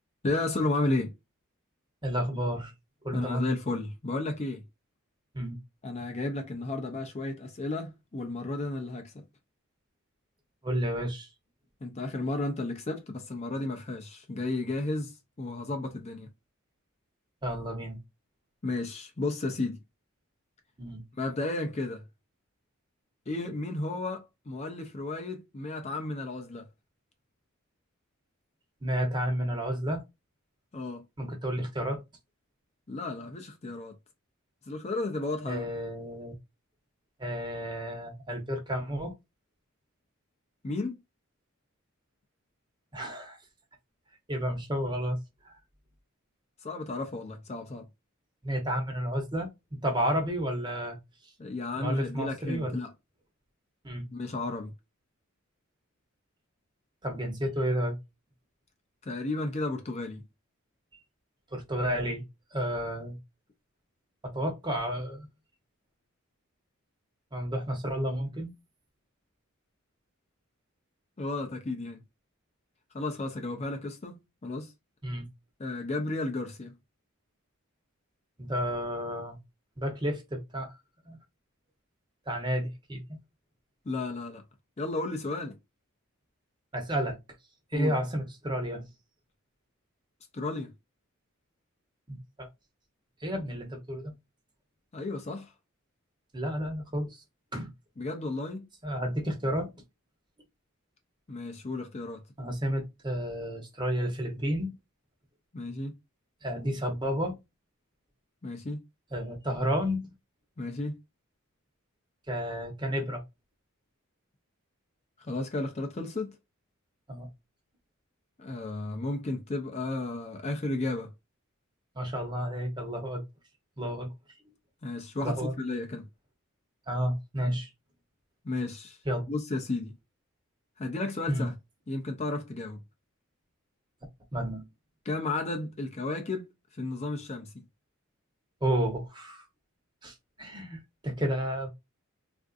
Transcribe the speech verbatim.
ايه يا سلم، عامل ايه؟ إيه الأخبار؟ كله انا زي تمام؟ الفل. بقول لك ايه، مم. انا جايب لك النهارده بقى شويه اسئله، والمره دي انا اللي هكسب. قول لي يا باشا. انت اخر مره انت اللي كسبت، بس المره دي ما فيهاش. جاي جاهز وهظبط الدنيا. يلا بينا. ماشي، بص يا سيدي. مم. مبدئيا كده، ايه مين هو مؤلف روايه مئة عام من العزله؟ مئة عام من العزلة. اه. ممكن تقول لي اختيارات؟ لا لا، مفيش اختيارات، بس الاختيارات هتبقى واضحه قوي. آه آه ألبير كامو. مين؟ يبقى مش هو خلاص. صعب تعرفه والله، صعب صعب. مئة عام من العزلة. طب عربي ولا يا عم مؤلف هدي لك، مصري هنت ولا؟ لا. مم. مش عربي. طب جنسيته إيه ده؟ تقريبا كده برتغالي. برتغالي. آه أتوقع آه، ممدوح نصر الله ممكن. غلط اكيد يعني. خلاص خلاص، هجاوبها لك يا اسطى، خلاص. مم. آه، جابريال جارسيا. ده باك ليفت بتاع بتاع نادي أكيد. لا لا لا، يلا قول لي سؤال. أسألك، إيه هي قول. عاصمة أستراليا؟ استراليا. إيه يا ابني اللي أنت بتقوله ده؟ ايوه صح. لا لا لا خالص. بجد والله. هديك اختيارات. ماشي، قول اختيارات. عاصمة آه، أستراليا الفلبين. ماشي. آه، أديس أبابا. ماشي. آه، طهران. ماشي. ك- كانبرا. خلاص كده الاختيارات خلصت. آه، آه ممكن تبقى اخر اجابه. ما شاء الله عليك، الله أكبر الله أكبر. ماشي، واحد الله صفر أكبر. ليا كده. آه ماشي. ماشي، يلا. بص يا سيدي. هدي لك سؤال سهل، مم. يمكن تعرف تجاوب. أتمنى. كم عدد الكواكب في النظام الشمسي؟ أوه. أنت كده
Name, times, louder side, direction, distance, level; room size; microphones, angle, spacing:
voice 1, 0.2-1.1 3.1-4.6 5.8-9.2 11.8-16.3 18.6-19.8 21.2-22.0 23.3-26.7 30.7-31.0 32.9-33.9 34.7-35.7 40.6-41.0 46.6-47.9 51.4-52.9 54.1-54.7 59.0-60.2 71.2-72.0 72.9-74.7 75.6-76.7 83.9-84.4 84.8-85.6 87.7-88.0 90.3-90.7 94.9-95.5 98.0-98.7 101.3-102.2 105.5-105.9 108.4-108.8 110.6-111.0 115.2-116.3 118.4-121.1 124.8-126.1 128.4-129.0 129.3-129.9 130.8-131.5 131.9-132.8 135.1-137.5, left 2 dB, 30° left, 0.5 m, -33 dB
voice 2, 2.0-2.7 3.0-3.5 5.3-5.6 10.6-11.3 17.4-18.0 20.8-21.0 28.8-30.0 31.2-32.0 35.5-36.3 37.2-39.1 42.9-43.4 44.3-45.2 45.4-45.5 48.4-51.0 51.8-52.8 53.8-54.1 57.0-58.0 61.5-62.2 62.5-63.2 64.2-65.3 67.3-68.5 75.0-75.3 78.4-79.4 79.8-80.7 81.1-81.2 82.3-83.0 86.7-87.2 87.7-88.9 92.1-92.5 93.2-94.1 96.3-97.2 97.5-97.7 98.8-99.7 102.4-104.7 106.4-107.4 109.1-110.1 112.3-113.2 117.1-117.3 122.0-123.2 123.8-124.1 125.2-125.5 126.9-127.7 129.1-129.3 131.3-131.5 134.3-134.6 138.6-139.4 140.0-141.7, equal, 20° right, 0.9 m, -31 dB
3.5 x 2.5 x 2.4 m
head